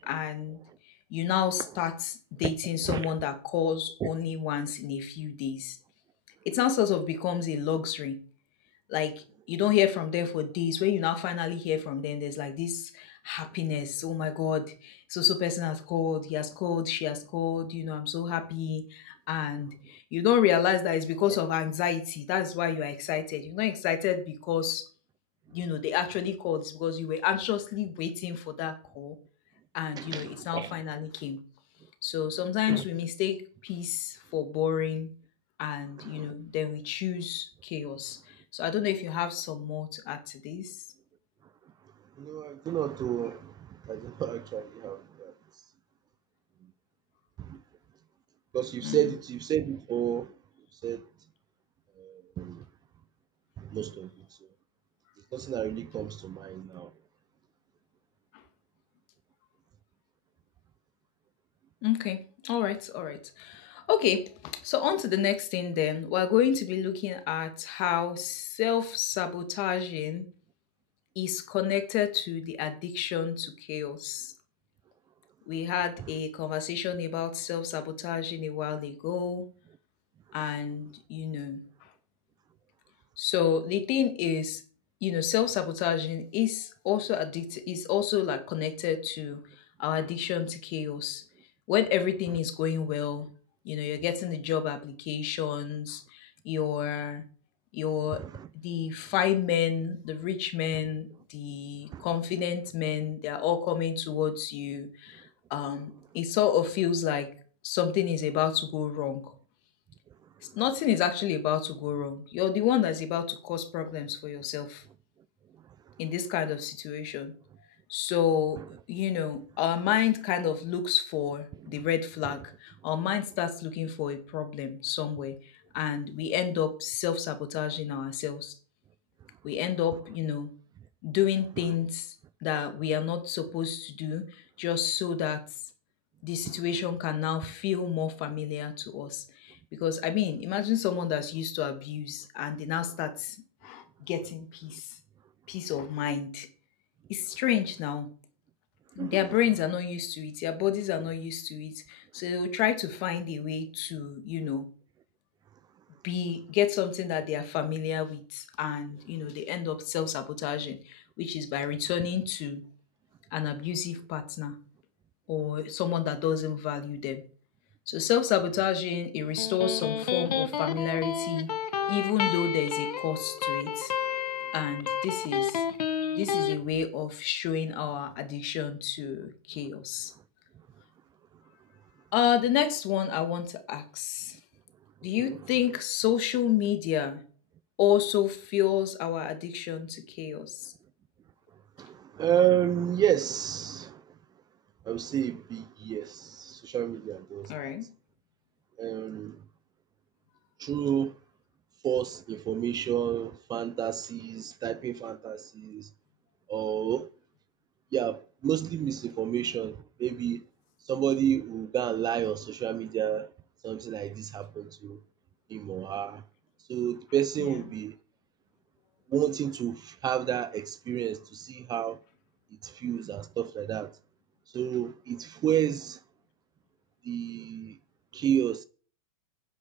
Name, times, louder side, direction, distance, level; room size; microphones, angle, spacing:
voice 1, 0.1-0.6 1.1-5.8 6.5-8.2 8.9-24.9 25.5-29.2 29.7-31.4 32.0-35.1 35.6-40.8 48.8-49.1 61.8-70.3 71.2-74.3 75.5-79.5 80.3-81.6 83.2-84.6 85.0-91.2 91.7-93.3 93.6-97.2 97.7-98.2 98.6-107.3 107.6-109.3 110.5-114.8 116.0-117.3 117.9-118.6 118.9-125.3 125.7-128.5 129.4-130.5 131.0-132.1 132.4-135.4 136.2-143.4 143.6-145.0 145.5-146.5 147.1-148.1 149.0-154.7 156.0-162.6 163.3-164.6 165.3-167.2 167.9-171.5 171.9-173.9 174.5-175.6 176.2-180.1 182.1-184.4 185.0-187.2 187.8-190.7 197.5-197.9 217.4-217.6, left 10 dB, 45° left, 2.4 m, -30 dB
voice 2, 30.0-30.7 32.7-32.8 36.0-36.3 42.2-45.3 47.4-47.6 48.5-50.3 50.7-51.0 52.0-52.6 53.6-54.1 55.3-56.9 98.1-98.5 101.9-102.1 149.0-149.2 185.2-185.4 191.8-194.0 194.9-197.7 198.8-199.4 200.6-201.2 201.8-205.9 206.5-207.1 207.9-210.4 210.8-213.3 213.6-215.0 215.5-216.2 216.7-218.0 219.1-222.0 222.6-223.9 224.5-226.0 227.0-227.8 228.1-228.6, right 10 dB, 20° right, 0.5 m, -31 dB
Electric guitar, 169.2-176.6, left 9 dB, 90° left, 1.5 m, -30 dB
10.5 x 7.9 x 7.4 m
hypercardioid pair, 135°, 19 cm